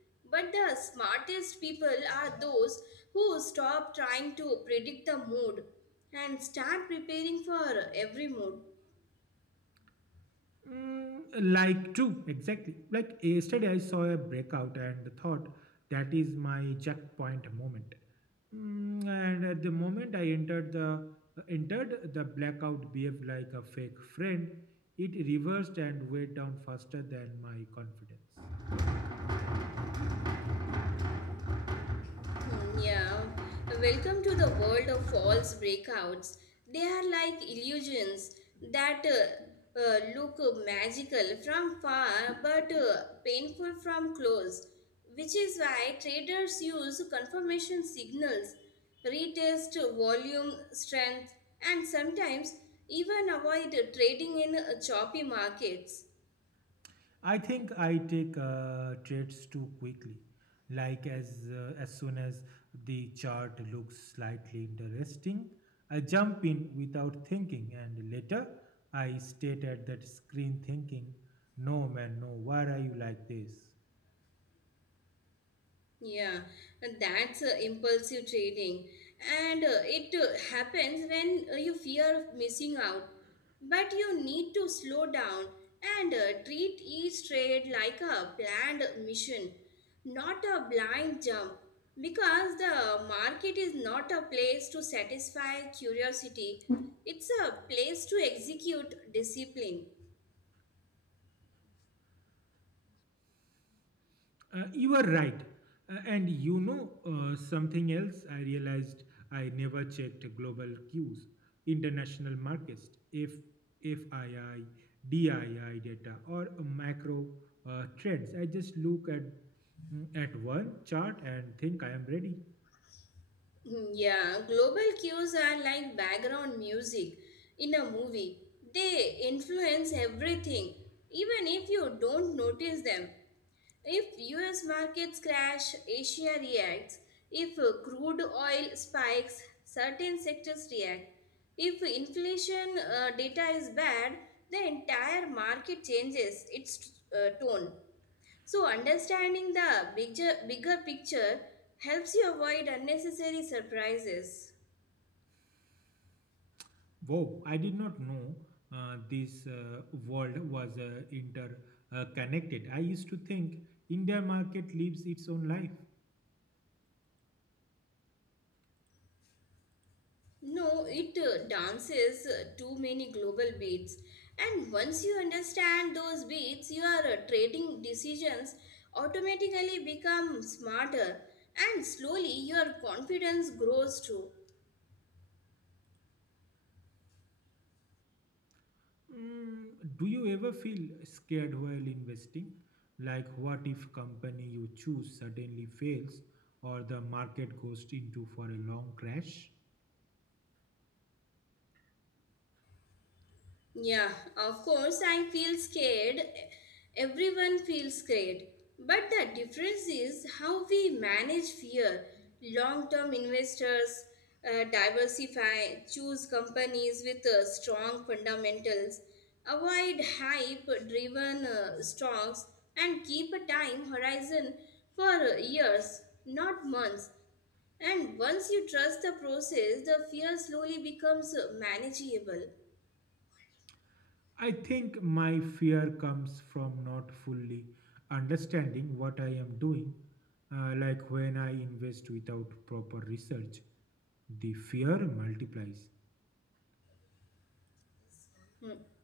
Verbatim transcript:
But the smartest people are those who stop trying to predict the mood and start preparing for every mood. Mm, like true, exactly. Like yesterday, I saw a breakout and thought that is my checkpoint moment. Mm, and at the moment I entered the entered the blackout behaved like a fake friend. It reversed and went down faster than my confidence. Hmm, yeah, welcome to the world of false breakouts. They are like illusions that uh, uh, look magical from far but uh, painful from close, which is why traders use confirmation signals, retest volume strength, and sometimes even avoid trading in uh, choppy markets. I think I take uh, trades too quickly. Like as uh, as soon as the chart looks slightly interesting, I jump in without thinking, and later I state at that screen thinking, "No man, no. Why are you like this?" Yeah, and that's uh, impulsive trading, and uh, it uh, happens when uh, you fear missing out. But you need to slow down and uh, treat each trade like a planned mission, not a blind jump. Because the market is not a place to satisfy curiosity, it's a place to execute discipline. Uh, you are right. Uh, and you know uh, something else I realized I never checked global cues, international markets, if F I I, D I I data, or macro uh, trends. I just look at mm, at one chart and think I am ready. Mm, yeah, global cues are like background music in a movie. They influence everything, even if you don't notice them. If U S markets crash, Asia reacts. If uh, crude oil spikes, certain sectors react. If inflation uh, data is bad, the entire market changes its uh, tone. So, understanding the bigger, bigger picture helps you avoid unnecessary surprises. Wow, I did not know uh, this uh, world was uh, interconnected. I used to think India market lives its own life. No, it uh, dances uh, too many global beats. And once you understand those beats, your uh, trading decisions automatically become smarter and slowly your confidence grows too. Mm, do you ever feel scared while investing? Like, what if company you choose suddenly fails or the market goes into for a long crash? Yeah, of course, I feel scared. Everyone feels scared. But the difference is how we manage fear. Long term investors uh, diversify, choose companies with uh, strong fundamentals, avoid hype driven uh, stocks, and keep a time horizon for uh, years, not months. And once you trust the process, the fear slowly becomes uh, manageable. I think my fear comes from not fully understanding what I am doing. Uh, like when I invest without proper research, the fear multiplies.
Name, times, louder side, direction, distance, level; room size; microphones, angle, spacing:
voice 1, 0.2-2.8 3.1-5.7 6.1-8.6 32.5-36.3 36.7-38.3 38.6-39.5 39.7-44.6 45.1-48.5 49.0-51.3 51.6-52.6 52.9-56.0 76.0-83.1 83.6-85.5 85.8-89.6 90.0-91.6 92.0-99.9 119.8-120.0 123.6-127.2 127.6-130.8 131.1-133.1 133.8-136.9 137.3-139.5 139.8-141.1 141.6-147.8 148.5-151.5 151.8-154.4 170.4-181.2 181.5-184.3 203.7-208.5 208.8-214.0 214.4-219.0 219.4-222.4 222.8-224.6 225.0-226.0 226.3-227.1 227.8-232.5 248.6-248.8, left 4 dB, 55° left, 0.9 m, -33 dB
voice 2, 10.6-15.5 15.9-17.8 18.5-21.0 21.4-24.5 25.0-27.9 42.3-42.4 57.2-60.2 60.7-65.5 65.9-68.5 68.9-71.1 71.6-73.5 104.5-105.5 105.9-111.2 111.7-112.8 113.1-113.4 113.8-114.7 115.0-117.3 117.6-119.3 119.9-122.4 157.0-158.4 158.7-161.6 161.9-163.5 163.9-165.8 189.1-192.5 193.0-196.2 196.6-199.5 234.4-237.7 238.1-239.9 240.5-243.5 244.3-245.8, right 2 dB, 50° right, 1.3 m, -35 dB
sound 1, 28.4-35.4, equal, 25° right, 4.2 m, -35 dB
26.5 x 16.5 x 8.0 m
head